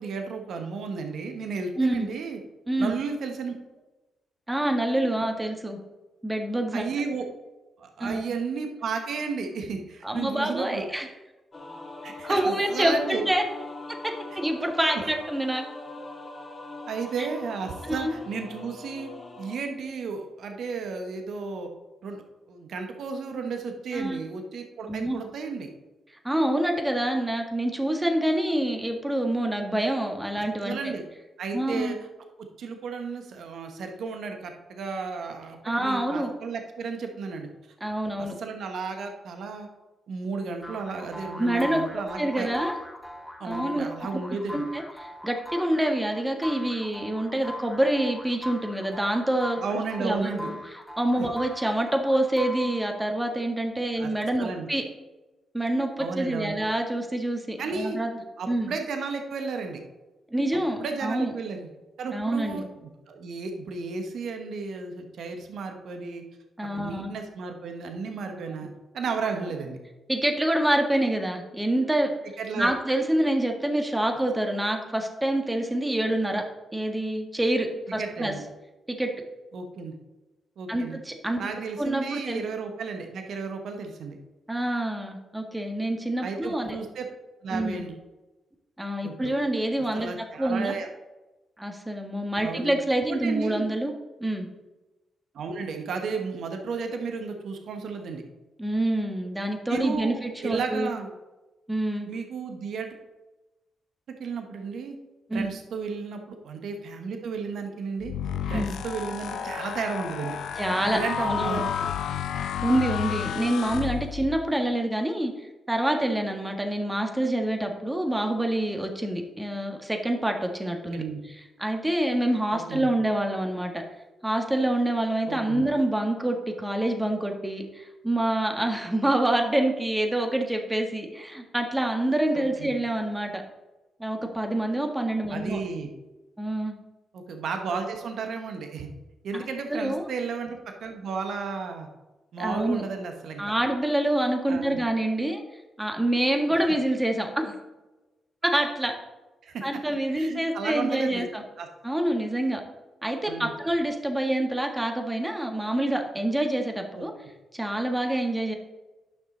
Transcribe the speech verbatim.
Theatre ఒక అనుభవం ఉందండి. నేను హ్మ్. ఎళ్తేనండి హ్మ్. నల్లులు తెలుసండి? ఆ! నల్లులు. ఆ! తెలుసు. బెడ్ బగ్స్ అయ్యి అంటారు. ఒ హ్మ్. అయన్నీ పాకేయండి. అమ్మ నేను బాబోయ్! చూసినప్పుడు. అమ్మో! మీరు అస్సలండి. చెప్తుంటే ఇప్పుడు పాకినట్టుంది నాకు. అయితే అస్స హ్మ్. నేను చూసి ఏంటి అంటే ఏదో రెండు గంటకోసం రెండేసి ఆ! వచ్చేయండి. వచ్చి కుడ అయి అమ్మో! కుడతాయండి. ఆ! అవునంట కదా! నాకు నేను చూసాను కానీ ఎప్పుడు అమ్మో! నాకు భయం అలాంటివంటే. అస్సలండి. ఆ! అయితే ఆ కుర్చీలు కూడాను స ఆహ్, సరిగ్గా ఉండవండి. కరెక్ట్‌గా ఆ! అంటే నేను అవును. పర్సనల్ ఎక్స్‌పీరియన్స్ చెప్తున్నానండి. అవునవును. అస్సలండి అలాగా తల మూడు గంటలు అలా అదే రెండు, మెడ మూడు గంటలు అలాగే నొప్పొచ్చేది పై కదా! అవును. అవునండి. అలా అసలు ఉండేదండి. కూర్చుంటే గట్టిగుండేవి. అది గాక ఇవి ఉంటాయి కదా! కొబ్బరి పీచు ఉంటుంది కదా! దాంతో అవునండి. కుర్చీలు అవునండి. అవన్నీ. అమ్మ బాబోయ్! చెమట పోసేది. ఆ తర్వాతేంటంటే మెడ అస్సలండి. నొప్పి. మెడ అవునండి. నొప్పొచ్చేసేది అవును. అలా చూసి చూసి. కానీ ఆ తర్వాత హ్మ్. అప్పుడే జనాలెక్కువెళ్లారండి. నిజం. అప్పుడే అవును. జనాలెక్కువెళ్లారు. కానీ ఇప్పుడు అవునండి. ఏ ఇప్పుడు ఏసీ అండి చైర్స్ మారిపోయినియి. అక్కడ ఆ! నీట్‌నెస్ మారిపోయింది. అన్నీ మారిపోయినా కానీ ఎవరు ఎళ్ళట్లేదండి. టికెట్లు గూడా మారిపోయినాయి గదా! ఎంత టికెట్‌ల నాకు తెలిసింది నేను చెప్తే మీరు షాక్ అవుతారు. నాకు ఫస్ట్ టైమ్ తెలిసింది ఏడున్నర ఏది చైర్ ఫస్ట్ టికెట్ క్లాస్ అండి. టికెట్. ఓకే అండి. ఓకే అంత అండి. చి అంత నాకు తెలిసింది తక్కువున్నప్పుడు తెలుసు. ఇరవై రూపాయలండి. నాకు ఇరవై రూపాయలు తెలుసండి. ఆ! ఓకే. నేను అయితే చిన్నప్పుడు ఇప్పుడు అదే చూస్తే యాభై హ్మ్. అండి. ఆ! ఇప్పుడు ఇప్పుడు. చూడండి ఏది అసల వందకి చాలా తక్కువుందా? అస్సలమ్మో! అవునండి. మల్టీప్లెక్స్‌లో అయితే ఇంక ఇంకోటండి మూడు వందలు హ్మ్. అవునండి. ఇంకా అదే మొదటి రోజైతే మీరు ఇంక చూసుకోవసరం లేదండి. హ్మ్. దానికి తోడు మీరు ఈ బెనిఫిట్ షోసు. ఇలాగా హ్మ్. మీకు థియేటర్‌కెళ్ళినప్పుడండి హ్మ్. ఫ్రెండ్స్‌తో వెళ్ళినప్పుడు అంటే ఫ్యామిలీతో వెళ్ళిన దానికినండి, హ్మ్. ఫ్రెండ్స్‌తో వెళ్ళిన దానికి చాలా తేడా ఉంటదండి. చాలా. ఇలాంటి అవునవును. అనుభవం ఉంది. ఉంది. నేను మామూలుగా అంటే చిన్నప్పుడు ఎళ్ళలేదు గానీ, తర్వాతెళ్ళాననమాట. నేను మాస్టర్స్ చదివేటప్పుడు 'బాహుబలి' వచ్చింది. ఆహ్, సెకండ్ పార్ట్ వచ్చినట్టుంది. ఓకేనండి. అయితే మేము హాస్టల్‌లో ఓకేనండి. ఉండేవాళ్ళం అనమాట. హాస్టల్‌లో ఉండేవాళ్ళమైతే ఓకేనండి. అందరం బంక్ కొట్టి, కాలేజ్ బంక్ కొట్టి, మా మా వార్డెన్‌కి ఏదో ఒకటి చెప్పేసి, అట్లా అందరం కలిసి ఓకేనండి. ఎళ్ళామనమాట. ఆహ్, ఒక పది మందిమో, పన్నెండు అది మందిమో. ఆ! ఓకే. బాగా గోల చేసుంటారేమో అండి. ఎందుకంటే అస్సలు ఫ్రెండ్స్‌తో ఎళ్ళామంటే పక్కన గోల మామూలుగా అవును. ఉండదండి అస్సలింక. ఆడపిల్లలు అనుకుంటారు ఆ! గానీండి, ఆహ్, మేము గూడా విజిల్సేసాం. అట్లా. అంత విజిల్సేస్తూ ఎంజాయ్ అలాగుంటదండి. చేసాం. అస్ అవును. నిజంగా. అయితే అవునండి. పక్కనోళ్ళు డిస్టర్బ్ అయ్యేంతలా కాకపోయినా మామూలుగా ఎంజాయ్ చేసేటప్పుడు ఓకే. చాలా బాగా ఎంజాయ్ జే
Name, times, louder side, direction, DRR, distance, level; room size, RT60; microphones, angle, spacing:
voice 1, 0.0-2.4 2.8-3.5 6.7-7.3 7.8-10.8 12.0-13.2 16.9-19.1 19.4-21.7 22.0-22.2 22.5-25.7 30.3-31.0 31.4-32.0 32.6-37.5 38.2-39.7 40.1-42.5 43.4-44.6 49.6-50.5 51.2-51.3 54.0-54.1 54.4-54.7 56.0-56.6 57.6-58.0 58.4-59.8 60.8-61.7 62.0-62.6 63.1-66.2 66.7-69.8 72.4-72.7 78.0-78.4 79.5-79.9 80.6-81.0 81.4-84.2 86.2-87.1 87.4-88.0 89.0-89.3 89.9-90.9 92.4-92.8 93.1-93.6 95.3-98.2 99.7-100.2 100.4-101.1 102.1-102.9 104.2-105.0 105.3-108.1 108.5-110.4 110.9-111.7 120.9-121.2 122.5-122.9 125.3-125.7 132.3-132.7 135.3-135.9 137.1-138.9 139.2-141.9 142.3-143.4 144.5-144.8 149.4-149.7 150.1-151.2 151.6-151.7 153.2-153.5 156.9-157.3, right 5 dB, 70° right, 5 dB, 1.2 m, -33 dB
voice 2, 1.8-2.1 2.7-2.9 4.5-5.8 6.2-6.8 8.0-8.2 10.0-11.1 12.2-13.4 14.0-15.6 17.2-17.3 17.9-18.1 23.9-24.2 24.8-25.2 26.2-30.8 31.5-32.0 35.6-36.3 37.8-38.3 41.4-42.7 43.4-43.9 44.5-49.6 50.0-50.5 51.0-54.8 55.5-58.2 58.5-58.7 60.3-61.3 62.1-62.7 66.6-67.1 70.1-72.1 72.5-76.4 76.7-78.3 78.9-79.1 80.7-81.5 81.8-82.4 84.5-86.8 87.5-87.8 88.8-90.1 90.4-90.7 91.6-93.9 94.2-94.5 98.6-100.9 101.7-102.1 105.3-105.5 108.5-108.7 110.6-111.6 112.3-115.3 115.7-121.0 121.6-123.7 124.2-133.4 134.0-135.6 136.4-136.8 139.3-140.0 142.4-142.8 143.4-145.4 145.8-147.5 148.4-148.9 149.6-151.4 151.8-152.6 153.0-157.1 157.5-158.6, right 1 dB, 15° right, 3 dB, 1.7 m, -26 dB
sound 1, 11.5-19.6, left 2 dB, 40° left, 1.5 m, -41 dB
sound 2, 40.6-53.2, left 1 dB, 15° left, 2.4 m, -40 dB
sound 3, 108.0-114.5, left 8 dB, 75° left, 0.5 m, -31 dB
10.0 x 6.0 x 4.0 m, 1.1 s
hypercardioid pair, 45°, 0 cm